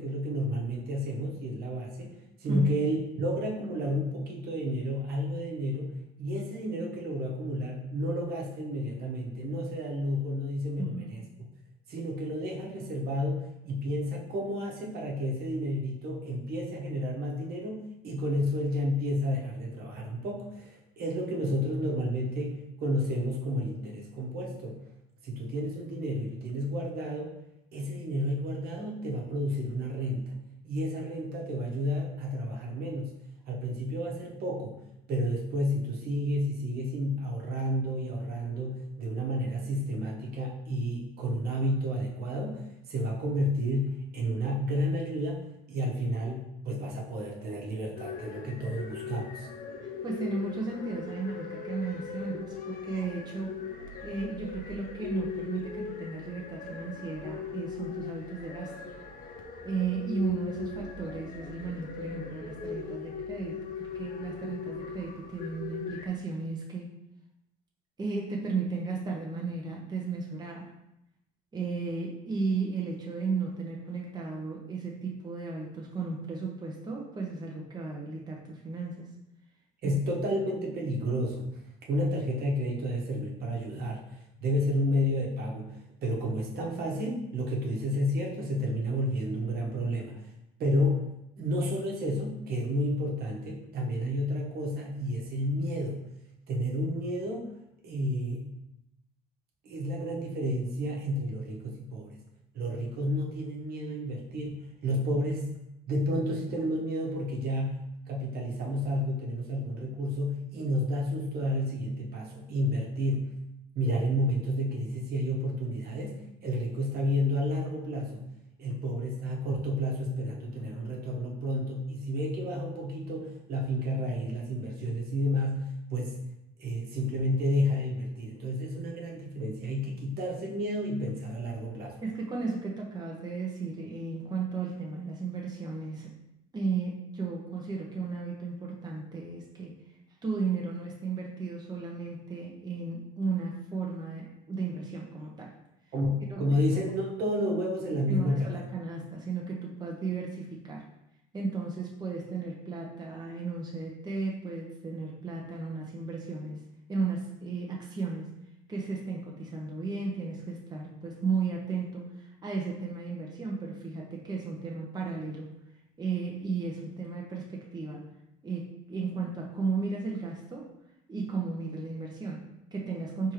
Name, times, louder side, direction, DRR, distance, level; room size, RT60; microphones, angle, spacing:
voice 1, 0.0-11.2 11.9-24.8 25.2-27.3 27.7-30.3 30.6-33.1 33.5-34.8 35.1-49.5 79.8-81.5 81.9-90.2 90.6-91.1 91.4-96.0 96.5-97.5 97.8-98.4 99.6-102.2 102.5-105.5 105.9-107.8 108.1-113.3 113.7-118.2 118.6-126.1 126.6-132.0 145.9-148.5, equal, 60° right, -2 dB, 1.3 m, -31 dB
sound 1, 48.0-66.1, left 5 dB, 50° left, 0.7 m, -40 dB
voice 2, 49.8-53.6 54.0-58.9 59.6-63.6 63.9-66.9 68.0-70.7 71.5-79.1 79.8-80.0 132.0-136.1 136.5-139.7 140.2-145.5 146.3-146.5 148.1-150.9 151.3-156.6 156.9-158.3 158.7-165.5 166.0-168.0 168.4-170.7 171.1-173.3, right 4 dB, 20° right, -2 dB, 0.8 m, -34 dB
4.3 x 3.5 x 3.2 m, 0.85 s
supercardioid pair, 85°, 18 cm